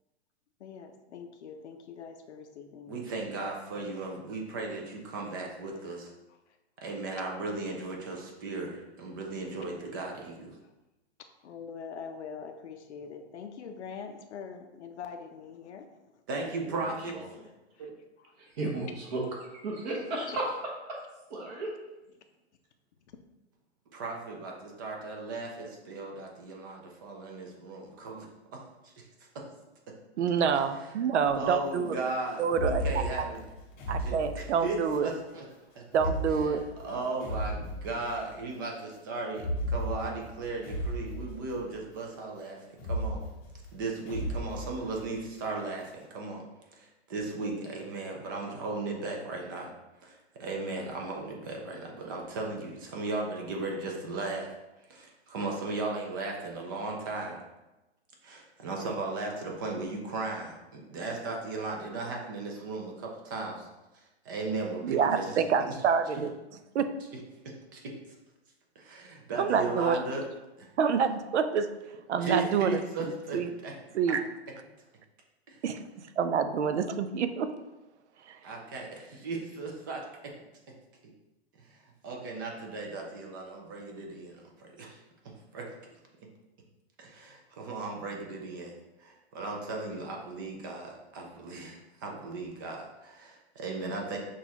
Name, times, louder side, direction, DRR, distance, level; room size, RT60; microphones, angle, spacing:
voice 1, 0.6-3.1 4.5-4.6 6.3-6.4 11.4-16.2 17.8-17.9 18.2-18.4 20.3-20.4 23.1-23.2, left 6 dB, 85° left, 6 dB, 0.6 m, -44 dB
voice 2, 2.9-6.1 6.8-10.6 16.3-17.2 17.8-17.9 23.9-28.3 28.5-28.6 28.8-29.1 29.3-29.4 31.3-33.4 33.9-35.5 35.8-35.9 36.4-42.6 42.9-43.2 43.7-46.4 46.7-49.7 50.0-54.5 54.9-57.4 58.2-63.7 63.9-65.8 67.4-67.9 68.8-70.2 70.6-70.7 72.2-73.7 74.1-74.2 75.5-75.6 78.4-80.3 81.6-85.0 85.5-85.7 87.0-88.7 89.0-94.2, right 3 dB, 20° right, 0 dB, 0.3 m, -36 dB
voice 3, 18.4-20.4 20.9-21.0 21.3-21.7, right 2 dB, 40° right, -1 dB, 1.0 m, -34 dB
voice 4, 30.2-32.0 32.4-33.3 33.9-35.1 35.9-36.7 64.8-66.3 66.7-66.9 69.4-70.0 70.8-71.7 72.1-72.8 73.3-73.5 73.9-74.2 75.6-77.5 78.3-78.4, right 6 dB, 85° right, 10 dB, 0.5 m, -27 dB
sound 1, 31.2-31.5 32.4-34.9 35.9-38.5 39.3-41.9 42.7-45.3, equal, 25° left, 0.7 m, -35 dB
6.1 x 2.4 x 2.8 m, 1.0 s
hypercardioid pair, 140°, 33 cm